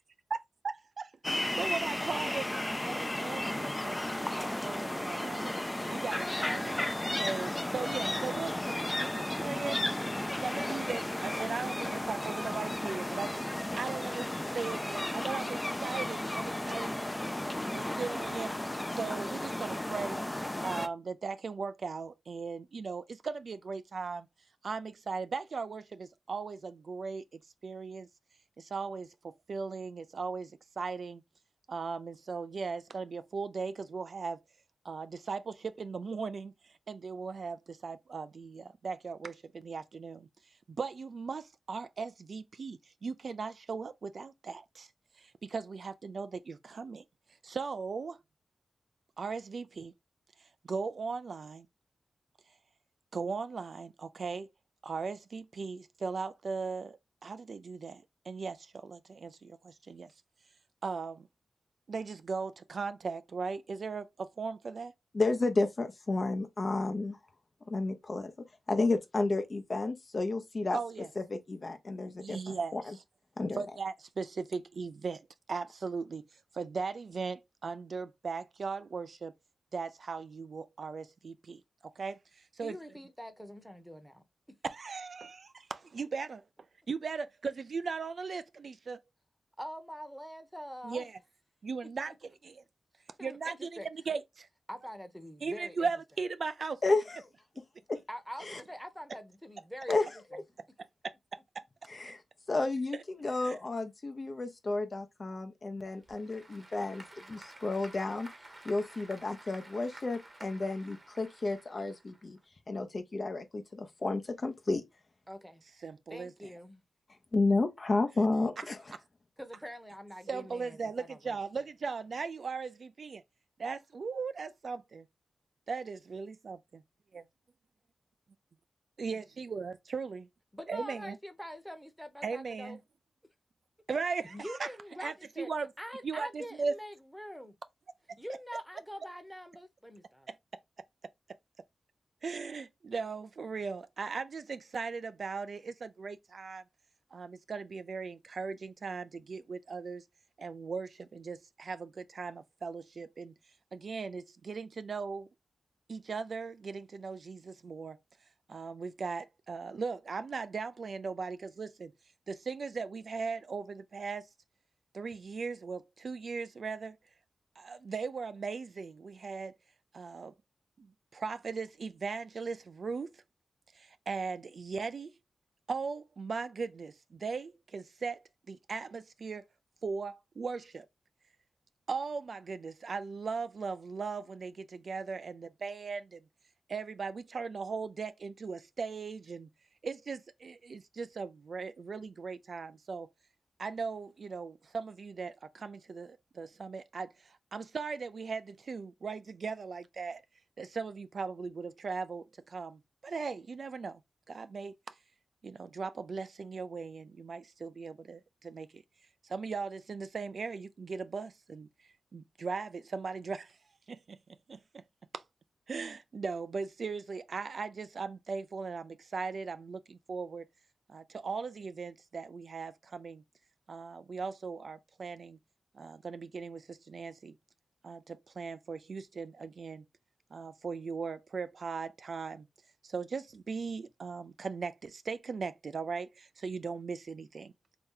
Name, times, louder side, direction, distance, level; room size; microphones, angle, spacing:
voice 1, 0.3-2.5 2.8-5.5 5.8-6.8 7.2-9.8 10.4-13.4 13.8-17.4 17.7-18.5 18.9-20.2 20.6-24.3 24.6-28.1 28.6-31.2 31.7-34.4 34.8-40.3 40.7-44.9 45.2-47.0 47.4-48.2 49.2-49.9 50.4-51.7 53.1-54.5 54.8-60.1 60.8-61.3 61.9-64.9 70.7-71.1 72.2-72.8 73.6-76.3 76.5-79.3 79.7-82.8 84.6-86.4 86.9-89.0 90.8-91.2 91.6-92.6 93.2-94.5 95.4-96.8 100.8-101.1 101.5-101.6 103.4-103.6 115.8-116.3 120.3-123.2 123.6-125.1 125.7-126.8 127.1-127.2 129.0-130.3 130.7-131.2 132.2-132.8 133.9-134.7 135.0-135.7 136.0-136.7 140.3-140.4 142.2-146.6 147.1-150.0 150.4-153.3 153.7-155.3 155.9-158.0 158.5-161.9 162.3-164.3 164.9-167.0 167.6-169.6 169.9-170.3 170.8-173.2 173.7-175.1 175.7-179.5 179.8-180.9 181.9-186.2 186.7-189.5 189.8-193.1 193.6-200.2 200.6-204.0 204.3-204.9 205.4-208.8 209.2-211.7 212.1-213.6 213.9-214.2 214.5-214.8 215.1-215.2 215.7-220.5 220.9-223.2 223.7-225.4 225.7-227.4 227.8-229.8 230.3-232.5 232.8-237.5, right 5 dB, 70° right, 0.3 m, -38 dB
sound 1, 1.2-20.9, left 1 dB, 20° left, 0.5 m, -34 dB
voice 2, 65.1-67.2 67.7-68.3 68.7-70.8 71.2-72.9 73.4-73.6 96.8-97.2 97.9-98.0 98.4-98.6 99.9-100.0 100.3-100.4 101.9-102.2 102.5-108.3 108.6-112.4 112.7-114.8 117.3-118.8, left 3 dB, 50° left, 0.7 m, -32 dB
voice 3, 82.6-84.2 89.6-91.1 93.2-93.9 94.7-95.9 98.1-100.1 115.3-115.6 116.1-116.8 119.4-121.4 130.6-132.8 134.3-135.5 135.8-137.5 138.2-140.3, equal, ahead, 0.9 m, -44 dB
Applause / Crowd, 105.9-112.4, right 2 dB, 40° right, 0.9 m, -53 dB
2.8 x 2.6 x 3.7 m
cardioid pair, 45°, 0 cm